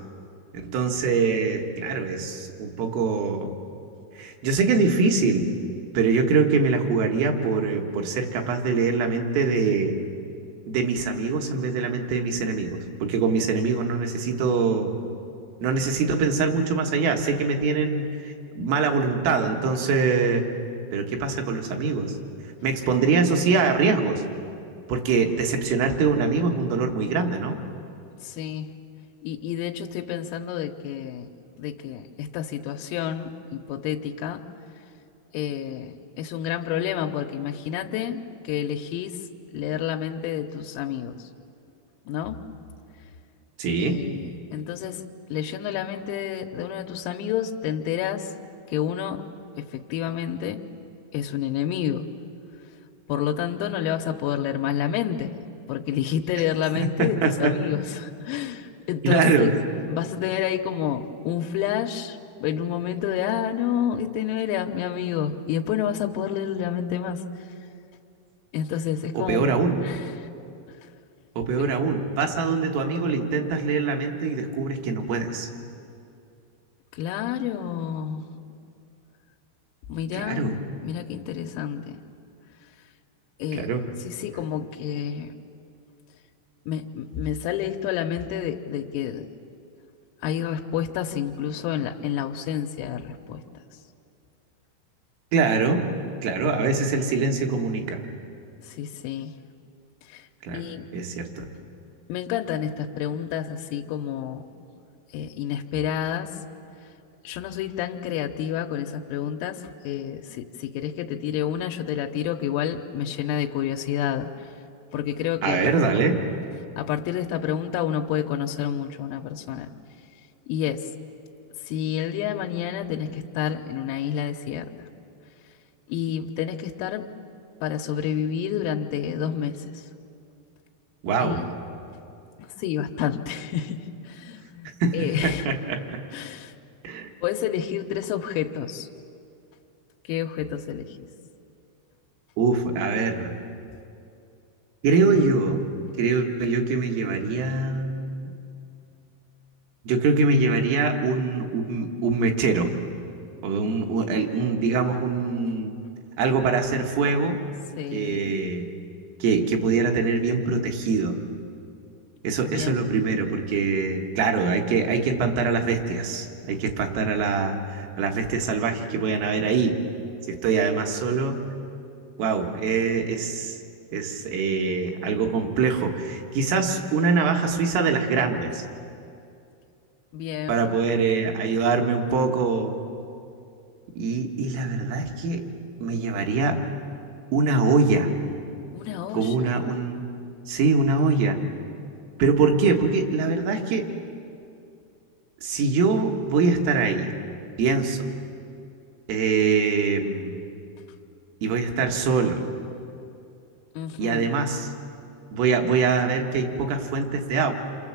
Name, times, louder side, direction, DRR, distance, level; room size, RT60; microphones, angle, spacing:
voice 1, 0.6-3.5 4.2-5.5 6.0-10.0 10.7-14.9 15.6-20.5 20.9-22.1 22.6-24.2 24.9-27.6 43.6-44.0 57.0-57.6 59.0-59.5 69.2-69.8 71.4-75.5 80.1-80.6 83.5-83.8 95.3-95.9 96.2-98.0 100.4-100.7 100.9-101.5 115.4-116.2 131.0-131.4 134.8-136.0 136.8-137.1 142.4-143.3 144.8-145.7 146.0-148.3 149.9-152.7 153.4-155.8 156.2-157.4 157.9-158.7 159.2-161.2 162.2-169.8 170.3-171.5 172.2-173.6 173.9-178.6 180.5-182.9 184.0-185.5 185.8-186.7 187.3-188.1 189.1-190.1 190.5-191.4 192.2-193.9 195.4-197.1 197.6-198.1 199.1-200.4 201.4-202.4 204.0-204.7 205.3-207.5, right 4 dB, 75° right, 3 dB, 4.2 m, -23 dB
voice 2, 28.2-28.7 29.2-31.3 31.6-34.4 35.3-38.2 38.5-39.2 39.5-41.3 42.1-42.4 43.8-45.0 45.3-48.3 48.7-49.2 49.6-50.6 51.1-52.1 53.1-55.4 55.7-59.5 59.9-67.2 68.5-69.5 69.8-70.3 76.9-78.3 79.9-82.0 83.4-83.7 84.0-85.3 86.7-89.3 90.2-93.4 98.6-99.3 100.1-100.3 100.5-100.9 102.1-104.4 105.1-106.3 107.3-114.5 114.9-115.8 116.8-119.7 120.5-120.9 121.7-124.9 125.9-127.1 127.6-129.9 131.2-131.5 132.4-135.5 136.1-136.5 137.2-138.9 140.1-141.1 157.8-158.4 162.5-162.9 180.1-180.7 188.7-189.6 203.8-204.3, left 9 dB, 90° left, 3 dB, 3.6 m, -29 dB
28.0 x 27.5 x 7.4 m, 2.6 s
omnidirectional pair, 6.0 m